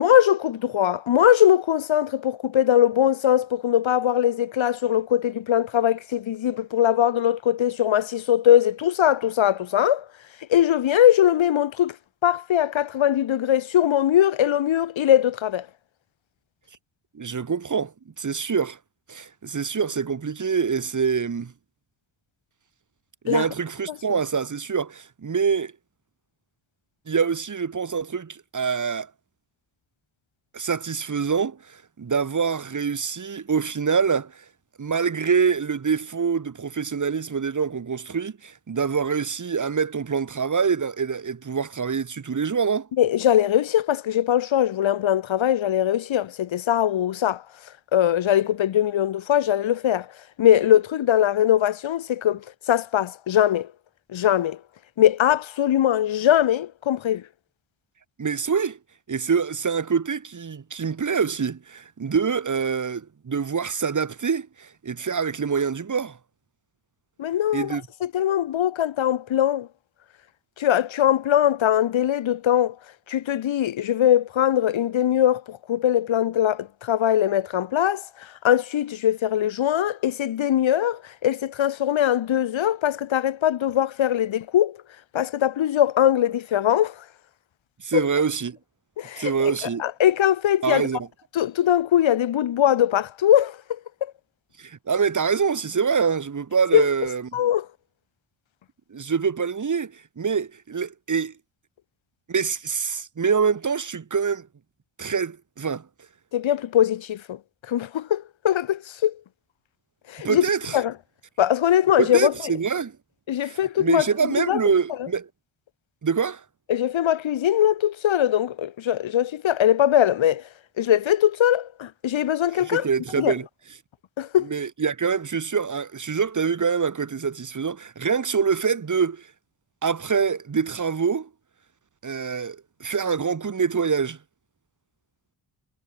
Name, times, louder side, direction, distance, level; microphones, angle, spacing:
voice 1, 0.0-10.1 10.5-12.0 12.2-15.7 23.3-23.5 43.0-47.4 47.9-50.1 50.4-53.7 54.1-54.6 55.0-57.2 67.2-69.7 70.6-72.8 73.1-84.8 85.1-87.0 87.9-88.1 89.0-89.5 89.8-90.8 91.3-94.1 96.7-96.9 97.3-97.7 106.3-107.4 107.7-109.2 110.1-110.4 110.7-110.9 111.4-112.3 113.3-114.6 116.7-120.4 120.8-122.9 123.2-123.3 124.2-124.5, left 11 dB, 90° left, 5.7 m, -21 dB
voice 2, 17.1-18.8 19.1-21.5 23.2-25.7 27.1-29.1 30.5-34.4 34.8-42.9 58.2-58.8 59.1-66.2 67.5-67.8 87.8-88.6 89.2-89.8 90.6-91.0 94.6-97.3 98.9-101.3 102.3-104.5 105.0-105.8 110.2-110.8 112.0-113.0 113.4-115.3 116.0-116.4 122.6-123.4 124.5-129.3 129.8-131.3 132.0-134.2, right 6 dB, 40° right, 7.0 m, -25 dB
wide cardioid pair, 130°, 45 cm